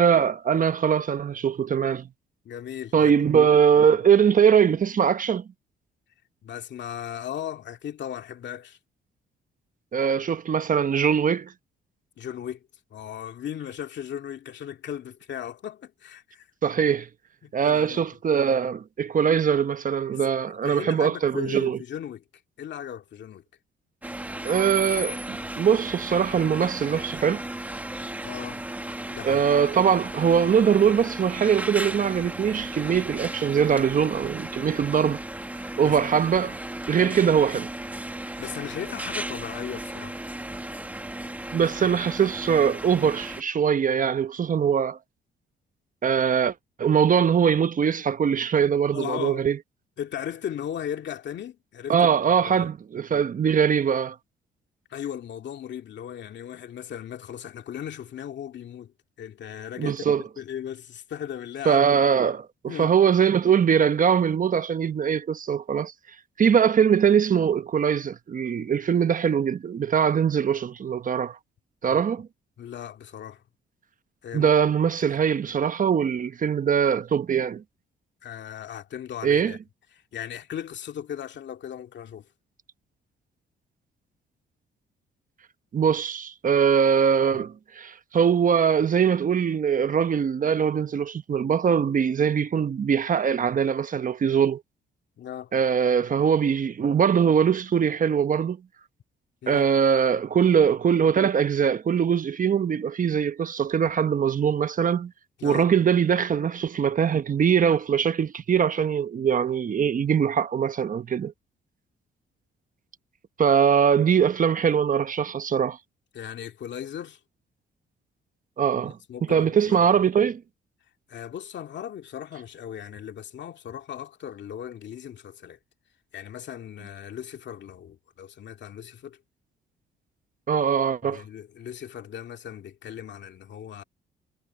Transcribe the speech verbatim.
انا خلاص انا هشوفه تمام. جميل. طيب آه، إيه انت ايه رايك، بتسمع اكشن؟ بسمع. اه اكيد طبعا احب اكشن. آه، شفت مثلا جون ويك؟ جون ويك. اه مين ما شافش جون ويك عشان الكلب بتاعه. صحيح. آه، اه. شفت ايكولايزر مثلا، بس ده انت انا ايه اللي بحبه عاجبك اكتر من جون في في ويك. جون ويك؟ ايه اللي عجبك في جون ويك؟ آه، بص الصراحه الممثل نفسه حلو. اه ده حقيقي. آه، طبعا هو نقدر نقول، بس هو الحاجه الوحيده اللي ما عجبتنيش كميه الاكشن زياده عن اللزوم، او كميه الضرب اوفر حبه. غير كده هو حلو. بس انا شايفها حاجه طبيعيه الصراحه. بس انا حاسس اوفر شويه يعني، وخصوصا هو آه وموضوع ان هو يموت ويصحى كل شويه ده برضو اه موضوع اه. غريب. انت عرفت ان هو هيرجع تاني؟ عرفت اه اه الموضوع ده؟ حد، فدي غريبه اه. ايوه الموضوع مريب، اللي هو يعني واحد مثلا مات خلاص، احنا كلنا شفناه وهو بيموت، انت راجع تاني بالظبط. تعمل ايه؟ بس استهدى بالله يا ف عم. فهو زي ما تقول بيرجعه من الموت عشان يبني اي قصه وخلاص. في بقى فيلم تاني اسمه ايكولايزر. الفيلم ده حلو جدا، بتاع دينزل واشنطن، لو تعرفه. تعرفه؟ لا بصراحه. آه، ده ممكن ممثل هايل بصراحه، والفيلم ده توب يعني. آه، اعتمده عليا ايه؟ يعني. يعني احكي لي قصته كده عشان لو كده ممكن اشوفه. بص آه هو زي ما تقول الراجل ده اللي هو دينزل واشنطن البطل، بي زي بيكون بيحقق العدالة مثلا لو في ظلم. اه. آه فهو بيجي، وبرضه هو له ستوري حلوة برضه. اه. آه كل كل هو ثلاث أجزاء، كل جزء فيهم بيبقى فيه زي قصة كده، حد مظلوم مثلا. اه. والراجل ده بيدخل نفسه في متاهة كبيرة وفي مشاكل كتير عشان ي- يعني إيه يجيب له حقه مثلا أو كده. فدي أفلام حلوة أنا أرشحها الصراحة. يعني ايكولايزر. اه آه. خلاص أنت ممكن ابقى بتسمع اشوفه. عربي طيب؟ آه بص انا عربي بصراحه مش قوي، يعني اللي بسمعه بصراحه اكتر اللي هو انجليزي مسلسلات. يعني مثلا آه، لوسيفر، لو لو سمعت عن لوسيفر. اه اه أعرف. يعني لوسيفر ده مثلا بيتكلم عن ان هو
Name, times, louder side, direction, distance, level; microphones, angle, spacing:
voice 1, 0.0-2.1 2.9-5.5 9.9-11.5 16.6-17.1 17.5-21.8 24.4-27.4 29.2-35.2 35.8-36.6 36.9-37.7 41.5-45.0 46.0-49.6 51.9-54.2 59.8-60.2 61.6-65.9 66.4-71.4 71.8-72.3 74.3-77.6 79.2-79.6 85.7-94.6 95.5-98.6 99.5-105.1 105.4-111.3 113.4-115.8 118.6-119.0 119.3-120.4 130.5-131.2, right 7 dB, 40° right, 0.9 m, -22 dB
voice 2, 2.4-3.1 6.4-8.8 12.2-16.5 17.4-18.0 20.1-20.2 20.6-22.2 22.6-23.4 28.2-28.6 29.1-29.5 35.6-36.1 36.9-37.2 38.2-40.2 48.9-49.4 50.0-52.7 54.9-60.1 60.4-62.0 62.7-62.9 71.8-72.0 72.6-73.4 74.2-74.5 74.8-74.9 78.2-79.6 79.9-82.3 87.3-87.4 95.2-95.5 99.4-99.7 105.4-105.7 116.1-117.2 118.8-119.9 121.1-125.6 126.1-129.2 131.0-133.8, left 9 dB, 65° left, 2.3 m, -37 dB
sound 1, 24.0-43.4, right 1 dB, 10° right, 1.4 m, -35 dB
cardioid pair, 90°, 20 cm